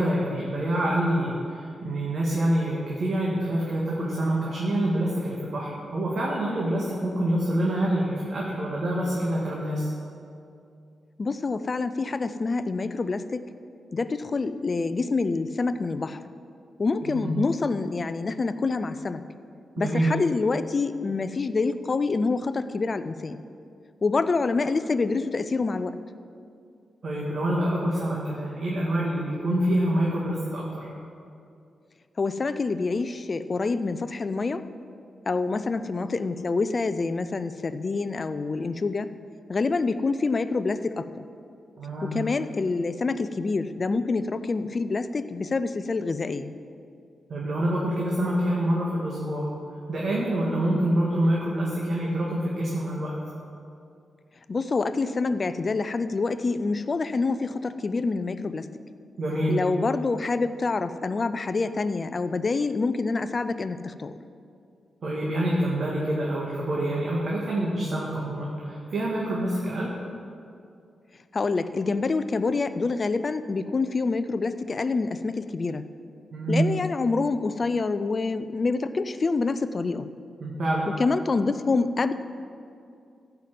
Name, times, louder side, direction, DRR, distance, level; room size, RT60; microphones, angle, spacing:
voice 1, 0.0-9.9 17.0-17.3 19.8-20.1 27.0-30.9 41.8-42.1 47.3-49.5 49.9-53.1 59.2-59.5 65.0-69.9 76.3-76.7 80.4-80.9, right 1 dB, 50° right, -4 dB, 1.9 m, -26 dB
voice 2, 11.2-13.5 13.9-16.2 16.8-19.2 19.8-23.4 24.0-25.9 32.2-34.7 35.3-39.1 39.5-41.2 42.0-46.5 54.5-58.7 59.5-64.2 71.3-75.8 76.5-80.1 81.0-82.1, left 3 dB, 35° left, 12 dB, 0.5 m, -26 dB
15.5 x 5.9 x 7.6 m, 2.5 s
wide cardioid pair, 150°, 0 cm